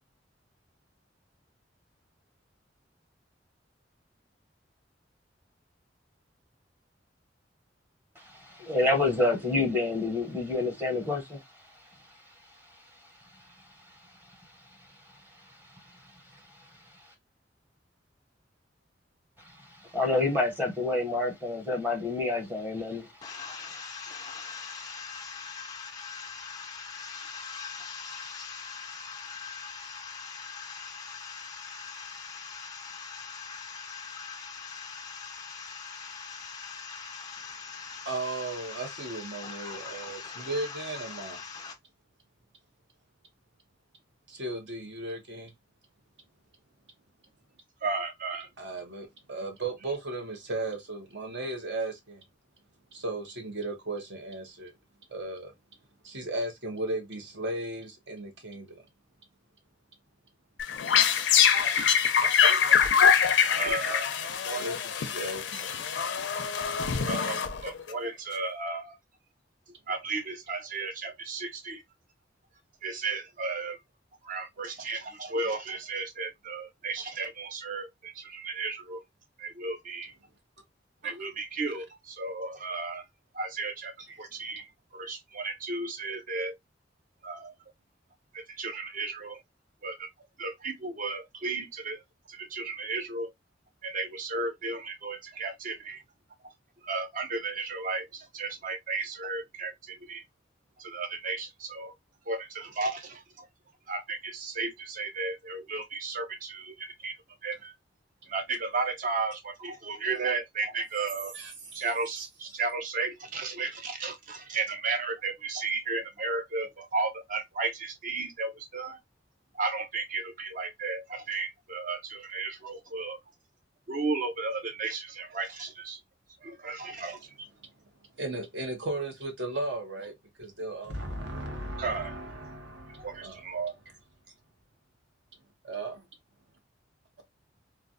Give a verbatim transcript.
And that was uh, to you, Dan. Did you did you understand the question? I don't know. He might have stepped away, Mark. Uh, that might be me. I saw him. Then. Oh, I see what my nigga asked. You there, Dan, or mine? Still D, you there, King? Alright, alright. Alright, but uh, both, both of them is tabs, so Monet is asking so she can get her question answered. Uh, she's asking, will they be slaves in the kingdom? According to, uh, I believe it's Isaiah chapter sixty, it says, uh, around verse ten through twelve, it says that the nation that won't serve the children of Israel, they will be, they will be killed. So, uh, Isaiah chapter fourteen, verse one and two says that, uh, that the children of Israel, well, the, the people will cleave to the, to the children of Israel, and they will serve them and go into captivity Uh, under the Israelites, just like they serve captivity to the other nations. So, according to the Bible, I think it's safe to say that there will be servitude in the kingdom of heaven. And I think a lot of times when people hear that, they think of chattel, chattel slavery in the manner that we see here in America for all the unrighteous deeds that was done. I don't think it'll be like that. I think the uh, children of Israel will rule over the other nations in righteousness. In a, in accordance with the law, right? Because they'll all uh, in accordance uh, to the law. Uh,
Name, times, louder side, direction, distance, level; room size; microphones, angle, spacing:
voice 1, 8.2-11.4 19.8-25.0, left 2 dB, 10° right, 0.7 m, -29 dB
voice 2, 23.2-41.7, left 5 dB, 20° left, 0.3 m, -41 dB
voice 3, 38.0-41.4 44.3-45.5 48.6-52.2 52.9-54.7 55.1-55.5 56.0-58.9 64.6-65.7 81.0-81.1 111.3-111.5 127.6-127.7 128.2-133.4 135.7-135.9, right 2 dB, 70° right, 1.0 m, -36 dB
voice 4, 47.8-48.5 61.6-63.1 63.5-64.7 66.6-66.7 67.1-69.0 69.9-71.8 72.8-73.8 74.2-79.0 79.4-80.1 81.0-83.1 83.3-86.5 87.2-87.7 88.3-89.4 89.8-90.1 90.4-92.0 92.3-93.3 93.8-96.0 96.4-96.5 96.8-100.2 100.8-101.9 102.3-103.5 103.9-107.2 107.4-107.7 108.3-111.3 111.7-119.0 119.5-123.2 123.9-126.0 126.4-127.5 131.8-132.1 133.0-133.8, right 3 dB, 50° right, 0.7 m, -34 dB
sound 1, 60.6-67.9, left 7 dB, 80° left, 0.5 m, -24 dB
3.1 x 2.2 x 2.5 m
head